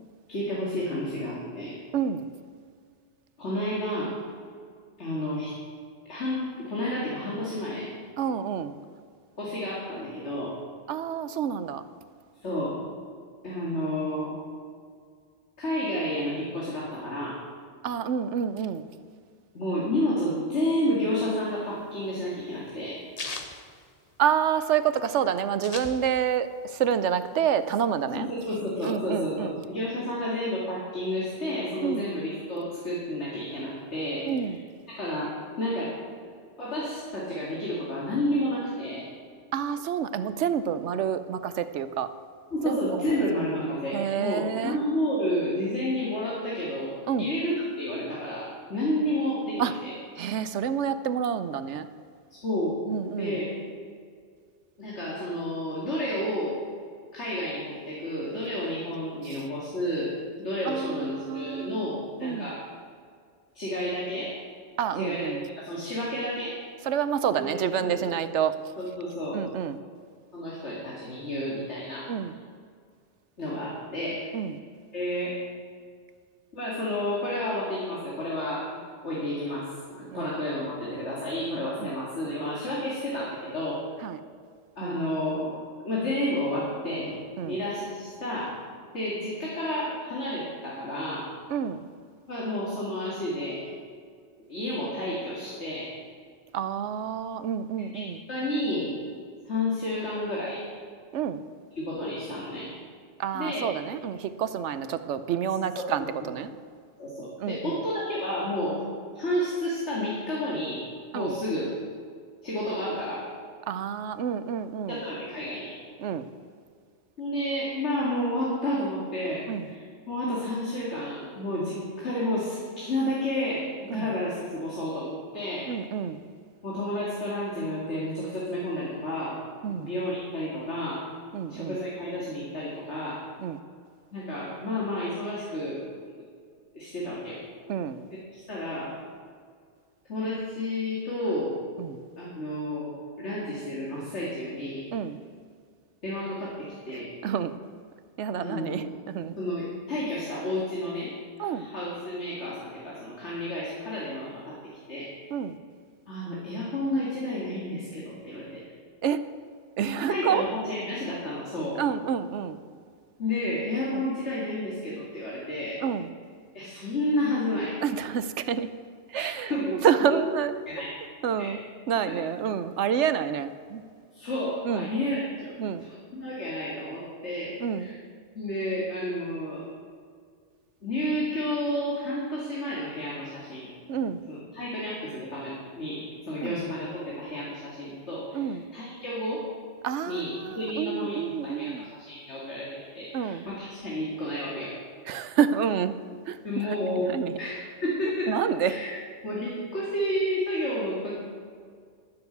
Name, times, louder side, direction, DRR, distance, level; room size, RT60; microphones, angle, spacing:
voice 1, 0.3-1.8 3.4-4.2 5.0-5.5 6.1-7.9 9.4-10.5 12.4-12.7 13.4-14.4 15.6-17.4 19.5-23.0 28.1-34.4 34.9-36.0 36.6-39.1 42.5-49.9 52.3-52.8 53.2-53.5 54.8-56.6 57.1-60.1 60.4-62.6 63.5-64.4 64.9-66.6 67.3-68.1 68.8-69.4 70.3-72.1 73.4-74.2 74.9-75.3 76.5-78.7 79.0-79.7 80.0-83.8 84.8-85.6 85.8-87.2 87.4-88.6 88.9-91.3 92.3-93.7 94.5-95.9 97.9-98.9 99.5-100.6 101.7-102.7 103.3-103.7 105.8-105.9 107.0-108.8 109.1-110.9 111.1-111.6 112.4-113.3 114.9-115.7 117.2-125.8 126.6-129.4 129.8-131.1 131.5-133.2 134.1-135.8 136.1-136.2 136.7-137.4 138.3-139.0 140.1-141.5 142.2-144.8 146.0-147.1 148.4-149.0 149.4-151.1 151.4-154.5 154.9-155.1 156.1-158.6 160.1-161.8 163.2-165.8 166.5-167.8 169.2-170.2 170.7-170.9 171.4-171.6 172.1-172.2 174.1-175.5 175.8-178.0 178.3-179.6 180.8-183.7 184.3-189.4 190.1-192.7 192.9-194.7 196.4-198.3 198.6-201.2, left 1 dB, 75° left, -6 dB, 2.6 m, -31 dB
voice 2, 1.9-2.3 8.2-8.8 10.9-11.8 17.8-18.9 24.2-28.3 28.8-29.5 31.8-32.1 34.3-34.6 39.5-42.1 42.7-43.1 43.9-44.8 47.1-47.3 49.6-49.7 50.2-51.9 52.9-53.4 60.7-61.9 62.2-62.5 64.8-65.5 66.9-68.6 69.3-69.8 72.1-72.3 74.3-74.6 80.1-80.3 81.8-81.9 84.0-84.2 84.8-85.0 87.4-87.6 91.5-91.8 96.5-98.2 101.1-101.4 103.2-106.5 107.4-107.8 111.1-111.3 113.7-115.0 116.0-116.3 119.5-119.6 123.9-124.1 125.7-126.2 129.6-129.9 131.3-131.8 133.4-133.6 137.7-138.0 141.8-142.0 144.9-145.2 147.2-147.6 148.2-149.3 151.4-151.7 155.3-155.6 159.0-159.2 159.8-160.4 161.8-162.6 163.9-164.0 165.8-166.1 167.8-168.7 169.1-170.6 171.2-171.6 171.9-173.8 174.6-174.9 175.6-175.8 177.6-177.9 183.9-184.2 186.4-186.6 188.3-188.6 189.8-191.9 193.1-193.4 195.1-195.9 196.3-196.4 197.1-197.3 198.3-198.7, right 8 dB, 85° right, 12 dB, 1.0 m, -28 dB
sound 1, 21.4-24.6 24.9-25.0 25.2-26.5 26.8-28.0, left 3 dB, 35° left, 1.0 m, -39 dB
12.5 x 7.0 x 7.9 m, 2.1 s
omnidirectional pair, 1.2 m